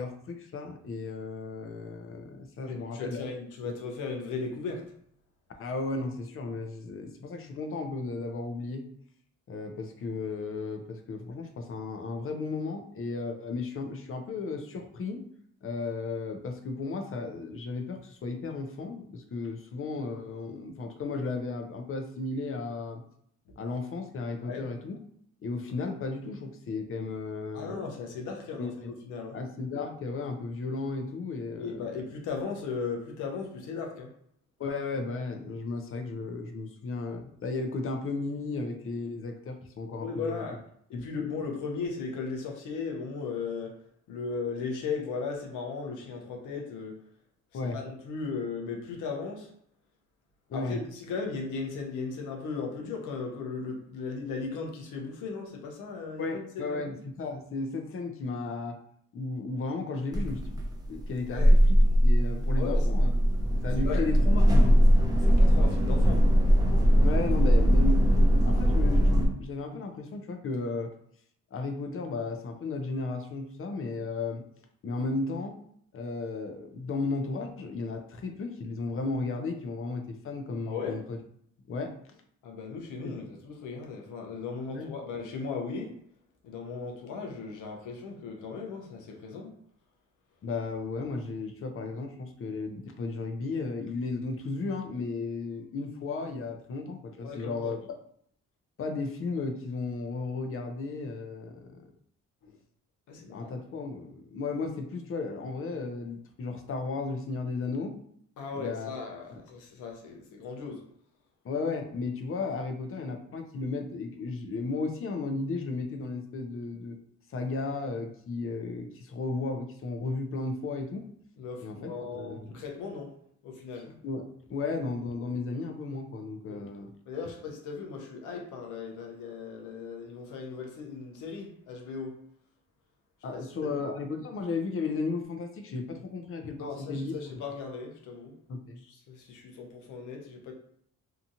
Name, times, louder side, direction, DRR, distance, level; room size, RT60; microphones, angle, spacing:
voice 1, 0.0-3.2 3.6-3.7 5.6-8.9 9.5-15.2 15.6-23.0 23.6-25.0 25.4-27.8 28.5-28.9 29.3-31.9 34.6-40.5 40.9-41.3 47.5-47.8 50.5-50.8 56.2-58.8 59.1-61.8 62.0-63.1 63.6-64.9 67.0-70.9 71.5-74.4 74.8-75.6 75.9-81.2 81.7-81.9 83.0-83.1 84.7-84.9 90.4-97.8 98.8-101.9 103.2-108.0 108.6-108.9 109.3-109.4 111.4-117.0 117.3-121.1 121.6-122.6 124.0-126.9 133.2-137.4 138.5-138.8, left 3 dB, 45° left, 5 dB, 0.6 m, -34 dB
voice 2, 2.6-4.9 24.4-24.6 27.5-29.4 31.6-34.1 40.0-40.6 40.9-43.8 44.1-47.0 47.7-49.5 50.5-56.8 61.3-61.5 62.5-62.9 63.8-64.0 65.2-66.3 80.7-81.1 82.4-86.0 86.4-89.5 97.2-97.7 102.4-102.5 103.1-103.5 108.4-110.8 121.4-123.1 123.4-123.9 126.5-126.6 127.1-132.2 133.3-133.8 136.6-138.3 138.8-140.5, left 4 dB, 85° left, 1 dB, 0.8 m, -37 dB
sound 1, 60.1-69.3, equal, 15° right, 0.6 m, -21 dB
2.9 x 2.3 x 2.7 m, 0.66 s
cardioid pair, 90°, 30 cm